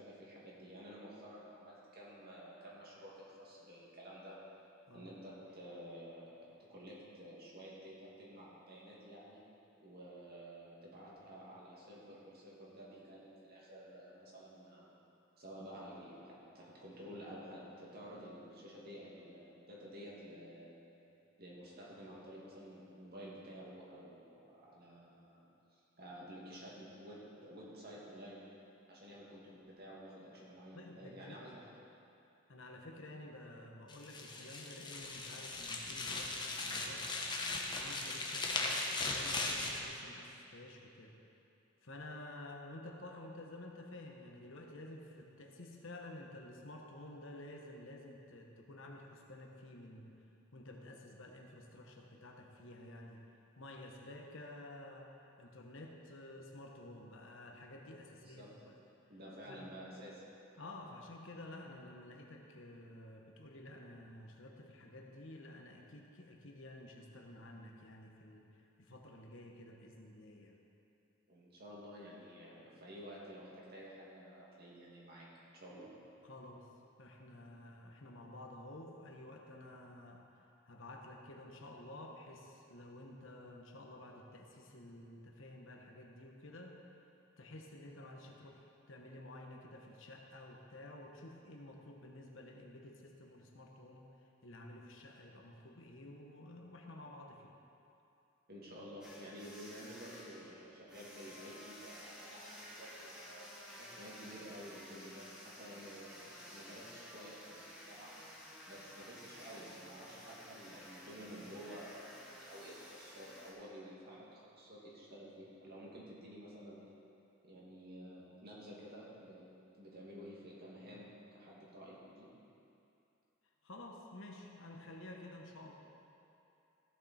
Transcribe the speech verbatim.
شغفي في الحاجات دي. يعني انا مؤخرا عملت كام كام مشروع كده خاص بالكلام ده. ان اه. انت تكولكت شويه داتا، تجمع بيانات يعني، وتبعتها على سيرفر، والسيرفر ده بيكلم في الاخر مثلا، سواء بقى هي هت هتكنترول او هتعرض الشاشه دي الداتا ديت لل- للمستخدم عن طريق مثلا الموبايل بتاعه، او على ابلكيشن ويب ويب سايت اونلاين، عشان يعمل كنترول بتاعه وياخد اكشن معين في طيب، ده. يعني عملت بص، حاجات. انا على فكره يعني ب- بقول لك الكلام ده لان انت عارف ان في دلوقتي بقى حاجات انت لسه انت لسه ما اسستهاش وكده. فانا وانت بتاع وانت زي ما انت فاهم يعني دلوقتي لازم في التاسيس فعلا انت السمارت هوم ده لازم لازم ت- تكون عامل حسبانك فيه من وانت بتاسس بقى الانفراستراكشر بتاعتك فيها يعني ميه، سباكه، انترنت، سمارت هوم بقى الحاجات دي اساسيه بالظبط، دلوقتي. ده ف فعلا بقى اساسي. اه فعشان كده لا، انا لما لقيتك آه، بتقولي لا انا اشتغلت في الحاجات دي، لا انا اكيد اكيد يعني مش هستغنى عنك يعني في الفتره اللي جايه كده باذن الله يعني. ان شاء الله يعني، في اي وقت لو احتجت اي حاجه هتلاقيني يعني معاك ان شاء الله. خلاص، احنا احنا مع بعض اهو، في اي وقت انا هبعت لك كده ان شاء الله، بحيث لو انت ان شاء الله بعد التأسيس ال- انت فاهم بقى الحاجات دي وكده، تحس ان انت معلش تروح تعمل لي معاينة كده في الشقة وبتاع، وتشوف ايه المطلوب بالنسبة للإمبيدد سيستم والسمارت هوم اللي عامله في الشقة، يبقى مطلوب ايه و... واحنا مع بعض فيه. ان شاء الله. يعني بما اني برضو شغال في الاي تي، حاجات كتير قوي الكمبيوتر، حتى لو ما درستش كويس، بس ما درستش قوي، ما اعرفش حتى المجال من جوه، او ايه تخصصاته، او هو بيضيف عليك تخصصات ايه تشتغل فيها. فلو ممكن تديني مثلا يعني آه، نبذة كده، بت- بتعملوا ايه في كمهام كحد بتاع اي تي. خلاص ماشي، هنخليها كده ان شاء الله.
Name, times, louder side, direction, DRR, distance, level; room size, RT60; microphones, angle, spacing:
voice 1, 0.0-4.4 4.9-9.4 9.8-14.9 15.4-20.7 21.4-25.5 26.0-28.4 28.9-31.6 58.2-58.5 59.1-60.2 71.3-75.3 75.5-75.9 98.5-103.5 103.8-108.1 108.7-116.9 117.4-119.4 119.7-121.1 121.3-122.3, equal, 50° right, -5 dB, 2.4 m, -51 dB
voice 2, 30.7-31.6 32.5-37.1 37.8-41.2 41.8-50.1 50.5-53.2 53.6-58.8 59.5-59.6 60.6-70.6 76.2-76.7 77.0-86.8 87.4-94.0 94.4-97.5 123.6-125.7, left 1 dB, 65° left, 1 dB, 1.2 m, -52 dB
sound 1, 33.9-39.8, left 3 dB, 20° left, 1.0 m, -38 dB
sound 2, 99.0-113.5, equal, 5° right, 1.7 m, -53 dB
15.0 x 7.3 x 4.4 m, 2.7 s
head